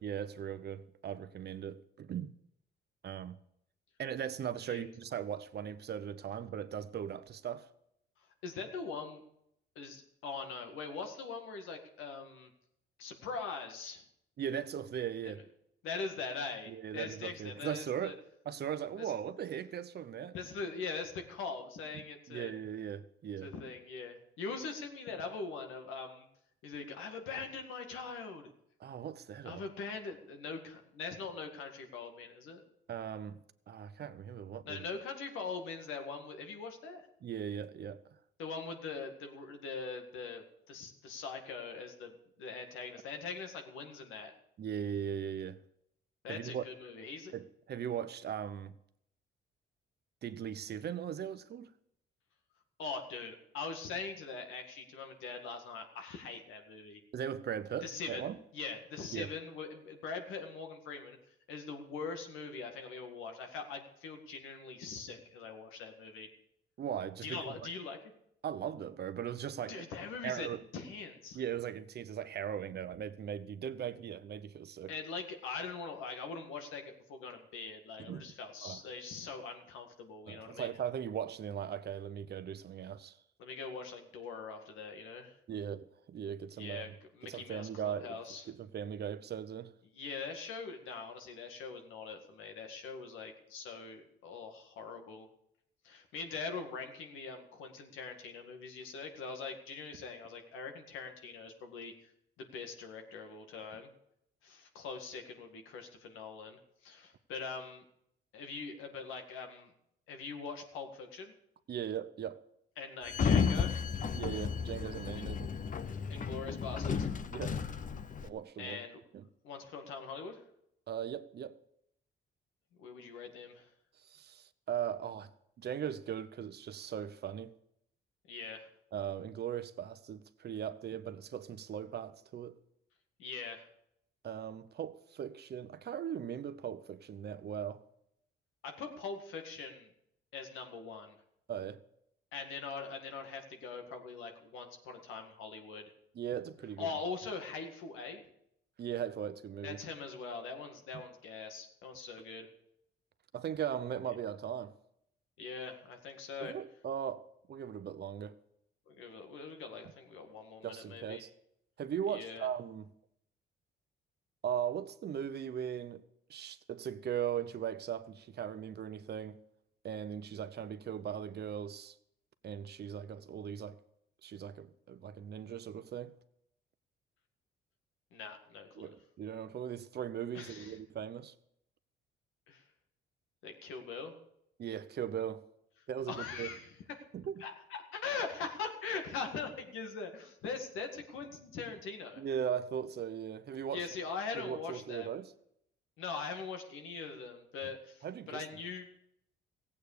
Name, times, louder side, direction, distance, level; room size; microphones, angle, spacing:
voice 1, 0.0-2.3 3.0-3.4 4.0-7.7 14.4-15.4 16.7-18.2 18.5-20.3 21.9-23.5 28.8-29.6 32.9-33.4 33.7-34.8 37.2-38.0 44.6-45.6 46.3-46.6 47.3-48.7 50.2-51.7 57.1-58.4 59.1-59.3 66.8-67.5 68.4-69.9 70.2-70.6 71.3-74.9 78.0-78.3 78.6-78.8 80.3-83.2 85.5-87.0 87.2-88.2 88.5-89.7 111.7-112.4 114.1-115.5 117.3-117.6 118.2-118.8 119.1-119.3 120.9-121.6 124.0-125.3 125.6-127.6 128.9-132.6 134.2-137.8 141.5-141.8 146.1-146.9 148.8-149.8 150.9-151.0 153.3-154.8 156.4-158.4 160.6-161.3 161.8-162.9 164.4-169.4 169.8-171.9 172.4-173.8 174.2-176.2 178.8-181.3 184.6-185.5 185.9-186.6 187.1-187.4 192.2-193.9 194.3-195.3 197.6-197.7 198.0-198.4, right 9 dB, 55° right, 0.8 m, -39 dB
voice 2, 8.4-9.2 9.8-12.5 13.0-14.0 15.2-15.3 15.8-18.1 19.0-19.1 20.3-22.5 23.4-26.3 26.6-28.5 29.4-32.6 34.6-37.1 38.4-42.1 42.4-44.3 46.2-47.3 52.8-57.0 57.8-58.3 58.5-66.3 67.2-68.0 69.7-71.4 74.9-80.7 83.4-85.4 86.6-86.9 87.1-88.5 89.9-95.3 95.8-102.1 102.4-103.9 104.4-107.8 108.3-109.7 110.1-111.3 112.8-113.7 115.2-115.3 116.1-117.2 118.6-119.0 119.4-120.4 122.8-123.7 128.3-128.7 133.2-133.7 138.6-139.9 140.3-141.2 142.3-145.9 146.8-148.2 149.6-152.5 155.4-156.5 158.9-161.2 162.1-162.5 178.1-178.9 180.3-180.8 182.5-182.7 183.4-184.1 186.1-186.7 187.4-192.2 193.7-195.1 196.0-198.9, left 4 dB, 90° left, 2.0 m, -42 dB
Sliding door, 113.0-118.3, left 6 dB, 40° left, 0.8 m, -33 dB
15.5 x 8.4 x 6.7 m
cardioid pair, 90°, 20 cm